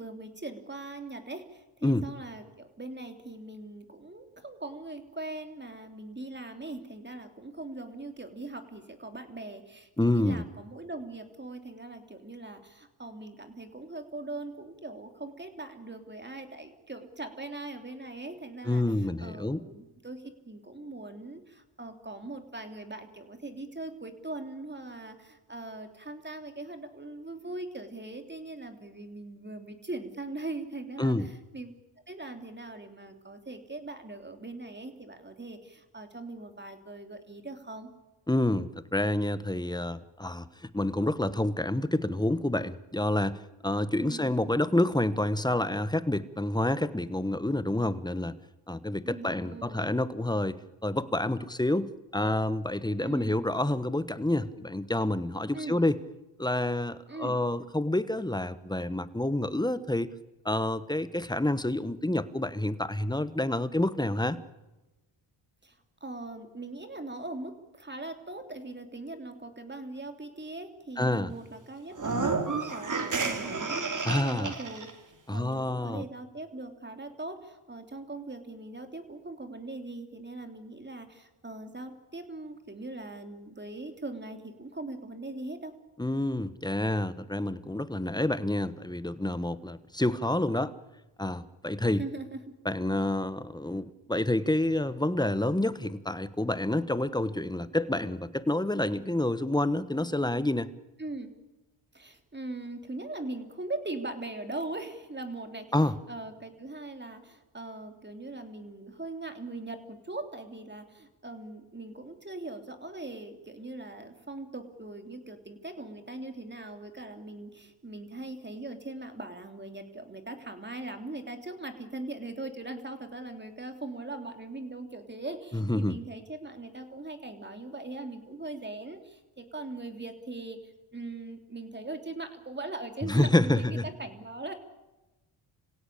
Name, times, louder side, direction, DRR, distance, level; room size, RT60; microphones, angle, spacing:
voice 1, 0.0-31.7 32.1-37.9 44.0-44.4 49.0-49.9 53.0-53.4 55.5-55.8 57.1-57.4 65.6-74.9 75.3-85.8 92.0-92.5 101.0-101.3 101.9-134.5, right 2 dB, 20° right, 6 dB, 3.2 m, -41 dB
voice 2, 10.0-10.4 18.6-19.6 31.0-31.3 38.3-40.5 40.7-48.3 48.7-56.0 56.4-60.1 60.4-64.4 71.0-71.3 74.0-74.5 75.3-76.0 86.0-90.7 91.2-92.0 92.6-100.7 105.7-106.0 125.5-126.0 133.1-133.9, left 1 dB, 10° left, 14 dB, 1.3 m, -28 dB
sound 1, 71.9-74.9, right 4 dB, 40° right, 2.9 m, -31 dB
26.5 x 16.5 x 8.7 m, 1.0 s
cardioid pair, 70°, 49 cm